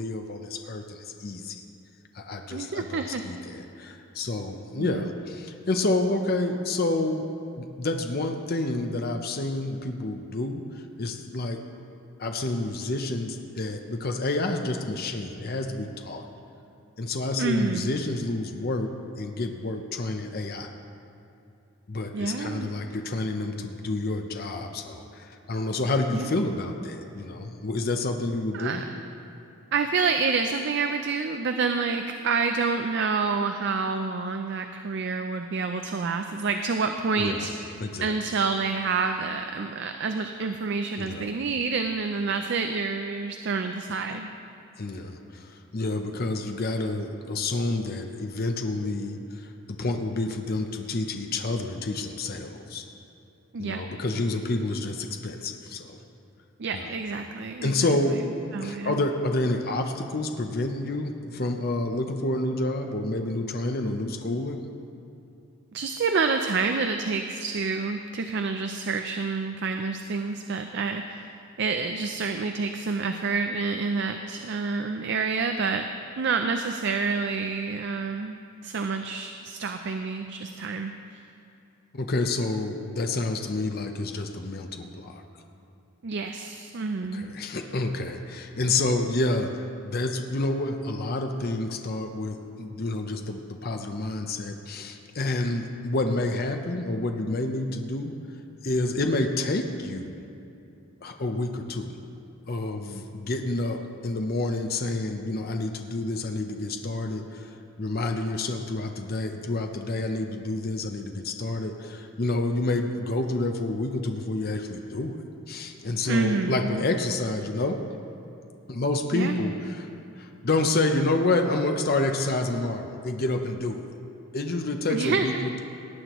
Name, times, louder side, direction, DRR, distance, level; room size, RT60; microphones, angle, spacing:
voice 1, 0.0-1.6 2.1-7.3 7.6-11.6 12.2-16.2 17.0-20.7 21.9-28.8 37.2-37.5 37.8-38.1 41.0-41.3 44.8-52.8 53.6-56.0 56.7-56.9 57.6-58.2 58.6-64.7 81.9-85.2 87.1-98.1 98.6-100.2 101.0-102.0 102.5-115.2 115.5-117.8 118.7-119.9 120.2-123.9 124.3-125.6, left 2 dB, 45° left, 4 dB, 0.6 m, -29 dB
voice 2, 2.5-3.2 4.8-5.1 17.4-17.9 22.1-22.7 26.1-26.3 28.5-28.8 29.7-37.5 38.0-44.3 53.5-53.8 56.6-57.9 58.5-59.0 65.7-71.3 71.6-75.9 76.2-78.3 78.6-81.2 86.0-87.3 116.1-116.8 119.1-119.4 124.9-125.5, right 4 dB, 50° right, 6 dB, 0.4 m, -28 dB
18.0 x 9.4 x 3.0 m, 2.8 s
head